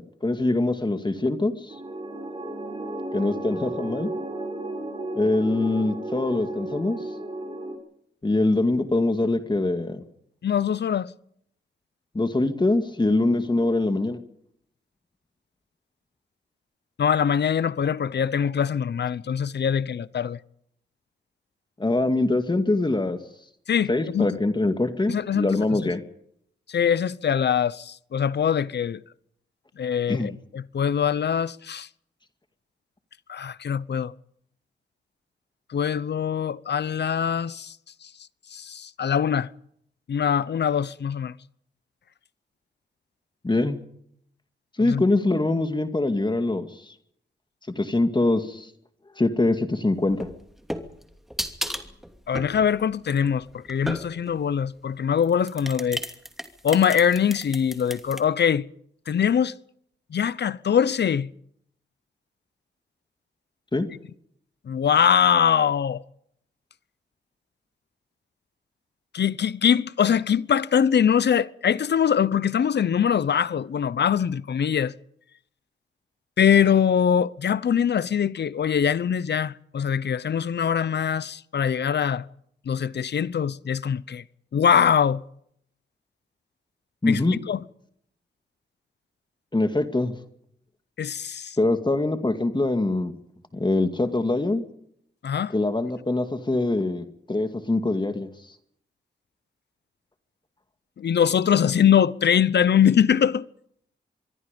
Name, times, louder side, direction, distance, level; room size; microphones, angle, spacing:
voice 1, 0.2-1.7 3.1-4.1 5.2-7.0 8.2-10.0 12.1-14.2 21.8-23.2 23.9-26.0 30.1-30.3 43.4-43.8 44.8-46.9 47.8-48.7 49.2-50.3 63.7-63.9 87.0-87.4 89.5-90.1 91.6-93.1 93.5-94.6 95.5-98.3, left 2 dB, 25° left, 2.2 m, -23 dB
sound 1, 1.7-7.8, right 2 dB, 30° right, 6.2 m, -34 dB
voice 2, 10.4-11.1 17.0-20.4 23.7-24.4 25.1-25.9 26.7-29.0 29.8-31.9 33.3-34.1 35.7-37.8 38.0-38.1 38.5-39.5 40.1-41.3 44.8-45.0 52.3-56.0 56.6-58.7 59.1-59.5 60.1-61.3 64.7-66.0 69.1-74.9 76.4-82.3 82.7-84.2 84.5-85.2 87.1-87.6 91.0-91.6 95.2-95.5 101.0-103.4, left 8 dB, 65° left, 0.9 m, -23 dB
sound 2, 50.1-54.4 55.2-58.2, equal, ahead, 2.8 m, -34 dB
25.5 x 23.0 x 5.3 m
cardioid pair, 65°, 19 cm